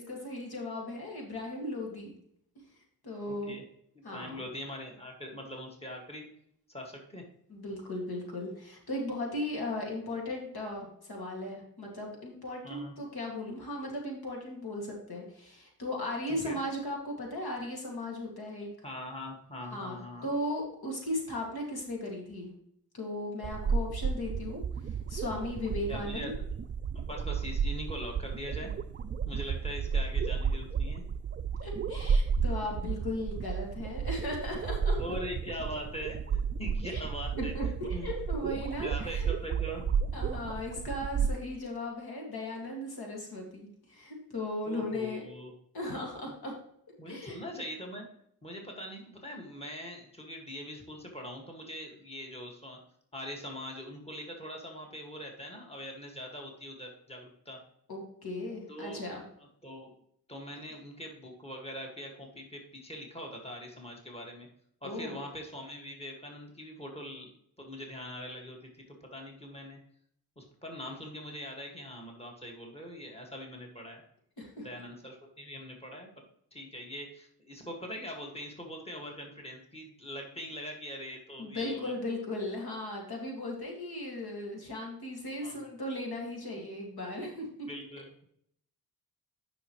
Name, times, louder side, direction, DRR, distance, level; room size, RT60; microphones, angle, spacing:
voice 1, 0.1-2.2 2.6-2.7 3.0-3.6 4.0-4.4 7.5-18.7 19.7-22.5 22.9-24.6 25.1-26.3 31.6-35.0 36.8-37.0 37.4-39.3 40.1-45.2 45.7-46.5 47.1-47.4 57.9-59.2 64.8-65.2 74.4-74.7 81.4-87.7, left 1 dB, 75° left, 0 dB, 2.3 m, -37 dB
voice 2, 3.3-3.6 4.0-6.3 6.7-7.2 12.6-12.9 16.3-16.6 18.8-20.3 25.9-26.3 26.9-28.7 29.3-31.0 35.0-38.1 38.8-39.9 44.7-45.5 47.0-48.0 48.4-52.8 53.1-57.6 58.7-59.0 59.6-59.9 60.3-64.5 64.8-67.3 67.6-69.8 70.4-74.0 74.6-81.9 85.4-85.7 86.6-86.7 87.7-88.3, equal, 15° left, 0 dB, 1.9 m, -42 dB
sound 1, 23.4-41.3, right 6 dB, 30° right, 0.4 m, -32 dB
9.7 x 5.7 x 3.2 m, 0.70 s
cardioid pair, 75°, 38 cm